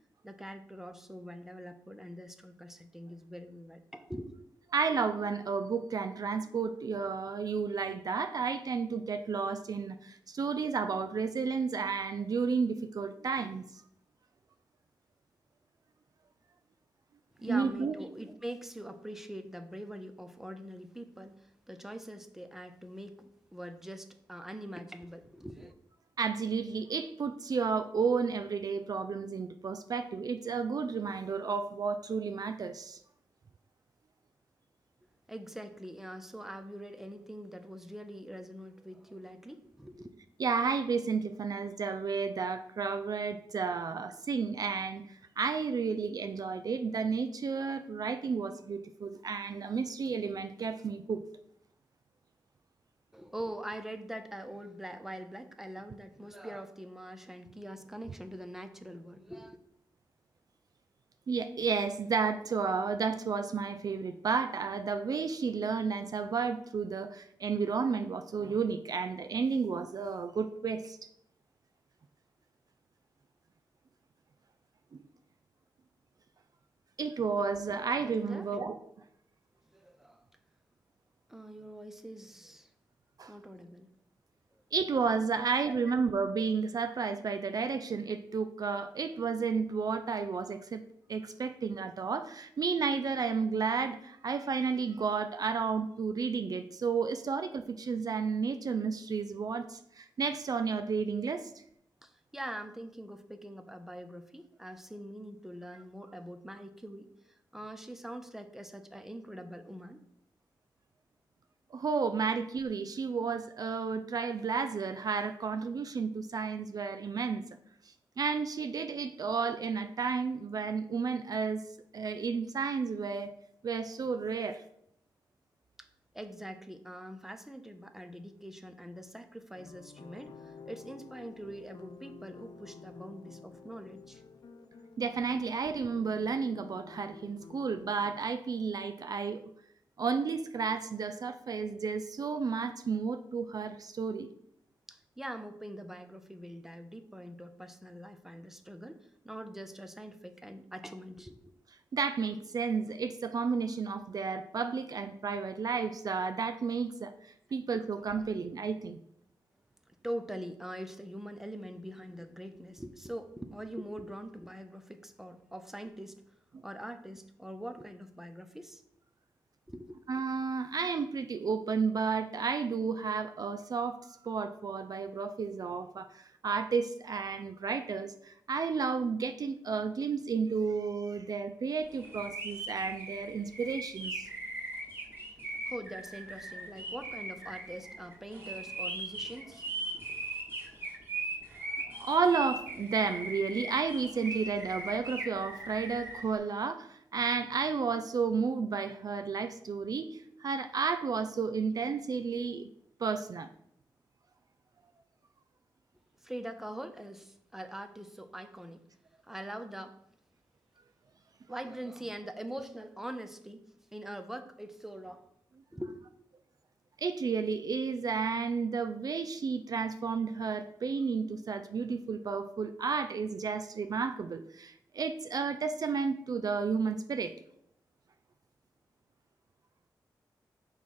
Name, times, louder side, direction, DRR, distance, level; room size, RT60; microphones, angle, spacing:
voice 1, 0.2-4.4 17.4-25.7 35.3-40.1 53.1-59.6 78.0-78.6 79.7-80.2 81.3-82.7 83.3-83.9 84.5-84.6 85.4-85.5 102.0-110.0 125.8-125.9 126.1-134.2 144.9-151.5 158.2-158.3 160.0-166.2 166.6-168.8 169.7-169.9 185.4-189.6 206.2-208.8 209.2-210.0 211.5-215.3 215.7-216.0, right 1 dB, 5° right, 6 dB, 0.6 m, -44 dB
voice 2, 4.7-13.6 17.5-17.9 26.2-33.0 40.4-51.2 61.3-71.0 77.0-78.8 83.2-83.3 84.7-90.8 91.1-101.5 111.7-117.4 118.2-121.6 121.9-123.3 123.6-124.6 135.0-139.4 140.0-144.3 151.9-159.0 170.1-174.0 174.2-184.3 192.0-202.7 203.0-203.5 217.0-227.3, right 5 dB, 55° right, 9 dB, 0.4 m, -32 dB
sound 1, 129.5-138.2, left 5 dB, 70° left, 0.6 m, -52 dB
sound 2, 182.0-196.2, right 2 dB, 30° right, 1.9 m, -39 dB
6.3 x 3.1 x 5.5 m, 0.72 s
wide cardioid pair, 85°, 8 cm